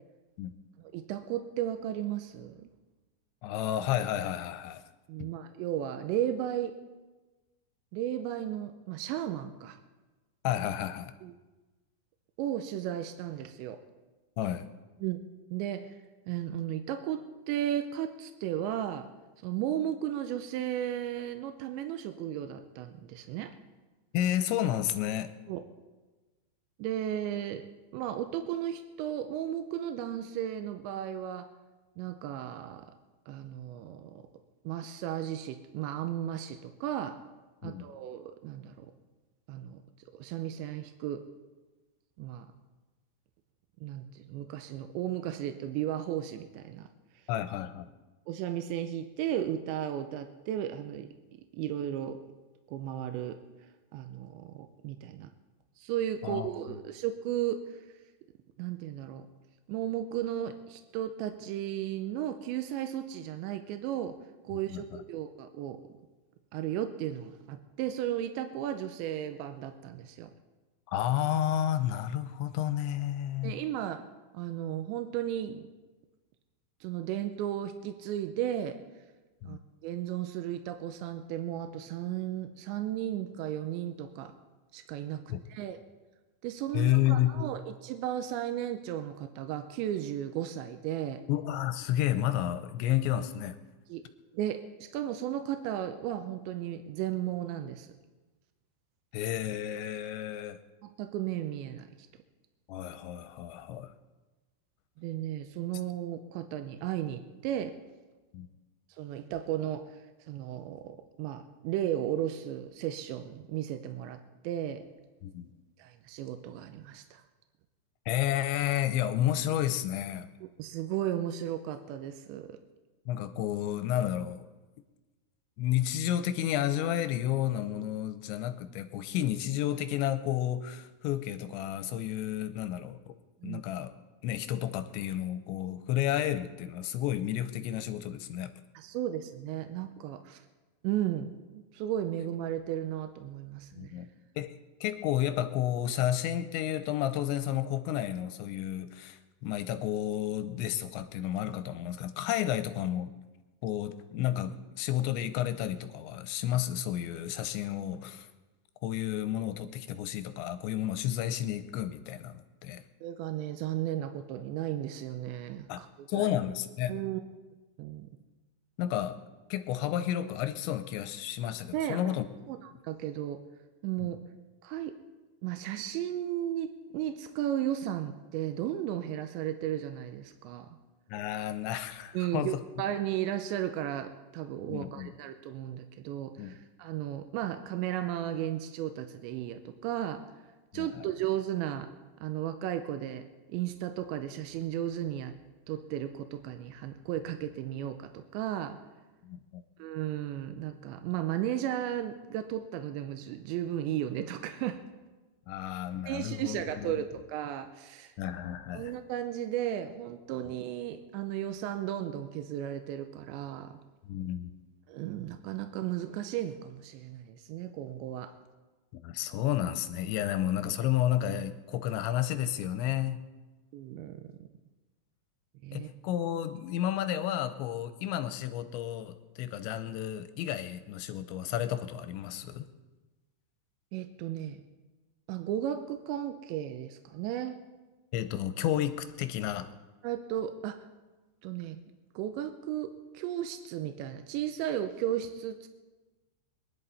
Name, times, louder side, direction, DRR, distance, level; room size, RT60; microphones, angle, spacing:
voice 1, 0.8-2.6 5.1-6.8 7.9-9.8 11.2-11.3 12.4-13.8 15.0-15.2 15.5-16.0 16.3-19.1 19.4-23.5 25.5-25.6 26.8-27.6 27.9-31.5 32.0-32.9 33.3-34.2 34.6-37.2 37.6-38.9 39.5-39.8 40.1-41.2 42.2-42.5 43.8-46.9 48.3-51.1 51.5-52.2 52.7-53.4 53.9-55.3 55.8-57.6 58.6-59.3 59.7-64.2 64.4-65.8 66.5-70.3 73.4-74.0 74.3-75.6 76.8-78.8 79.5-84.3 84.7-85.2 85.5-85.8 86.4-91.2 93.9-94.0 94.3-97.9 100.8-101.9 105.0-107.7 109.0-110.0 110.3-114.8 115.8-117.2 120.6-122.6 133.4-133.6 138.7-140.4 140.8-143.9 163.0-166.3 166.9-167.3 167.8-168.1 171.7-172.1 172.5-173.4 173.8-174.2 174.6-174.9 175.4-180.8 182.1-190.2 190.7-191.9 192.2-195.3 195.7-198.8 199.8-204.8 206.1-208.1 208.7-213.7 214.9-218.3 223.7-224.2 225.6-225.9 233.9-234.6 235.3-237.6 240.0-240.8 241.4-241.8 242.2-245.7, right 11 dB, 85° right, 8 dB, 3.0 m, -34 dB
voice 2, 3.4-4.8 5.2-5.3 10.4-11.1 14.4-14.7 24.1-25.3 37.6-37.9 47.3-47.9 56.2-56.5 64.7-64.8 70.9-73.6 79.4-79.6 85.3-85.4 86.7-87.4 91.3-93.6 99.1-100.6 102.7-103.9 108.3-108.5 115.2-115.5 118.1-120.3 123.1-124.5 125.6-133.0 133.4-133.9 134.2-138.5 143.8-144.1 144.4-144.5 144.8-153.1 153.6-158.3 158.8-162.8 165.7-167.0 168.8-169.2 169.5-172.3 174.0-174.1 181.1-182.5 184.7-185.1 186.4-186.6 190.7-191.1 199.2-199.6 205.5-206.6 208.2-208.9 214.0-214.5 219.0-223.2 225.7-232.7 238.1-239.7, left 12 dB, 90° left, 10 dB, 3.0 m, -31 dB
23.5 x 11.0 x 4.1 m, 1.2 s
omnidirectional pair, 5.2 m